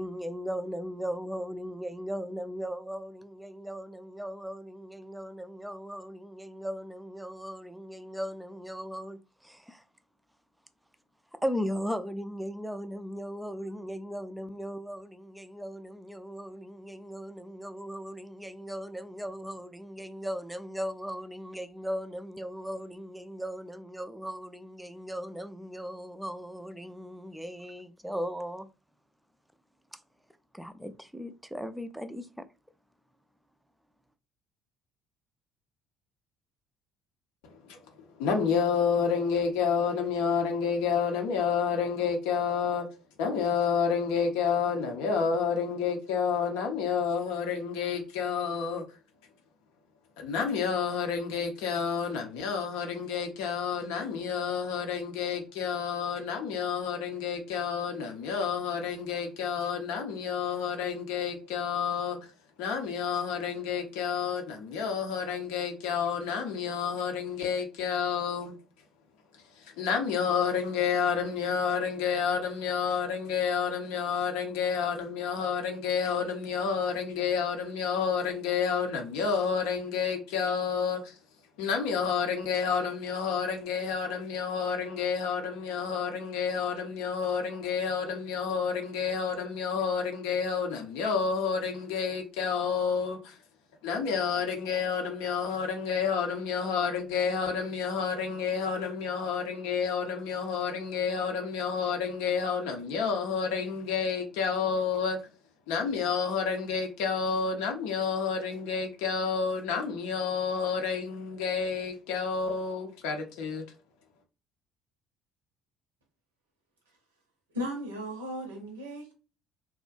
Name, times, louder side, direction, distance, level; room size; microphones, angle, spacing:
voice 1, 0.0-9.8 11.3-28.7 29.9-30.0 30.5-32.5, equal, 5° right, 0.3 m, -37 dB
voice 2, 38.2-42.9 43.2-48.8 50.2-62.2 62.6-68.6 69.6-81.1 81.6-93.3 93.8-105.2 105.7-113.6, left 6 dB, 65° left, 0.5 m, -29 dB
voice 3, 117.5-119.1, equal, 80° right, 0.6 m, -36 dB
2.4 x 2.1 x 2.4 m
figure-of-eight pair, 50°, 0 cm